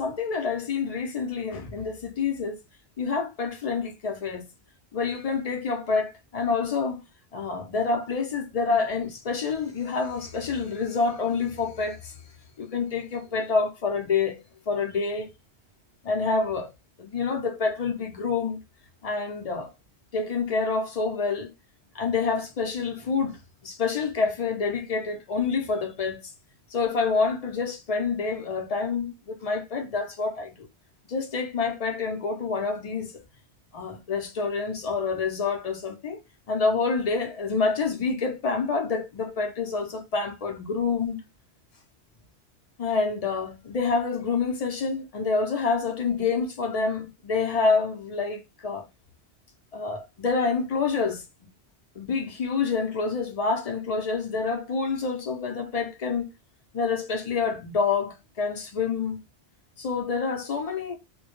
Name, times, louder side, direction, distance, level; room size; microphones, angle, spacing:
voice 1, 0.0-2.6 3.0-4.5 4.9-7.0 7.3-12.2 12.6-14.4 14.7-15.3 16.0-16.7 17.0-18.6 19.0-19.7 20.1-21.5 21.9-26.3 26.7-30.7 31.1-33.1 33.7-36.2 36.5-41.2 42.8-48.9 49.7-51.2 52.0-56.3 56.7-59.2 59.8-61.0, left 4 dB, 50° left, 0.4 m, -27 dB
2.1 x 2.0 x 2.8 m
omnidirectional pair, 1.1 m